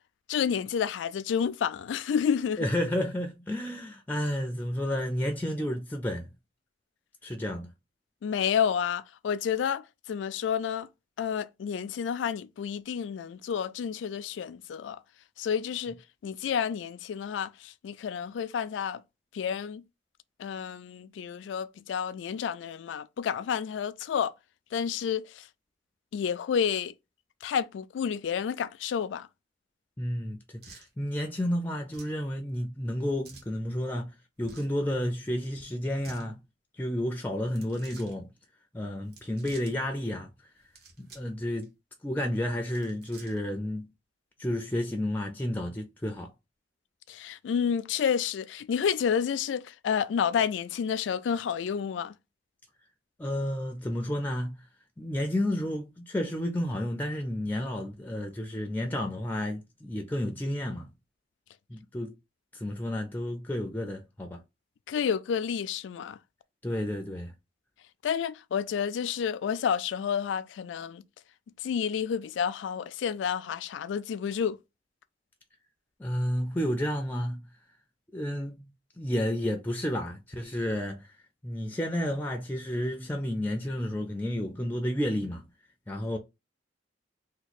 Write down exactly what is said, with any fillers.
这个年纪的孩子真烦。哎，怎么说呢？年轻就是资本，是这样的。没有啊，我觉得怎么说呢？呃，年轻的话，你不一定能做正确的选择，所以就是你既然年轻的话，你可能会犯下别人，嗯，比如说比较年长的人嘛，不敢犯下的错，但是也会太不顾虑别人的感受吧。嗯，对，你年轻的话，就认为你能够怎么说呢？有更多的学习时间呀，就有少了很多那种嗯、平辈的压力呀。呃，这我感觉还是就是嗯就是学习的话，尽早就最好。嗯，确实，你会觉得就是呃，脑袋年轻的时候更好用吗？呃，怎么说呢？年轻的时候确实会更好用，但是你年老，呃，就是年长的话也更有经验嘛。都怎么说呢？都各有各的好吧？各有各利是吗？对对对。但是我觉得，就是我小时候的话，可能记忆力会比较好，我现在的话啥都记不住。嗯，会有这样吗？嗯，也也不是吧，就是你现在的话，其实相比年轻的时候，肯定有更多的阅历嘛。然后。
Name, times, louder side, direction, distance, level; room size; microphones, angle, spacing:
voice 1, 0.3-2.7 8.2-10.9 11.2-15.0 15.4-19.0 19.3-19.8 20.4-24.3 24.7-25.4 26.1-26.9 27.4-29.3 47.1-52.1 64.9-66.2 68.0-71.0 71.6-74.6, left 7 dB, 85° left, 0.3 m, -30 dB
voice 2, 2.6-6.3 7.2-7.7 30.0-36.4 36.8-38.3 38.7-40.3 41.0-41.7 42.0-43.9 44.4-46.3 53.2-54.7 55.0-60.9 61.7-62.1 62.5-64.4 66.6-67.3 76.0-77.4 78.1-78.7 79.0-81.2 81.4-85.4 85.9-86.2, equal, 10° left, 0.4 m, -31 dB
sound 1, 30.6-30.9 31.9-32.2 33.2-33.5 34.4-34.8 35.8-36.3 37.4-38.1 39.0-39.7 40.6-41.3 41.6-41.7 42.6-43.5, right 4 dB, 60° right, 1.1 m, -51 dB
2.9 x 2.3 x 4.1 m
head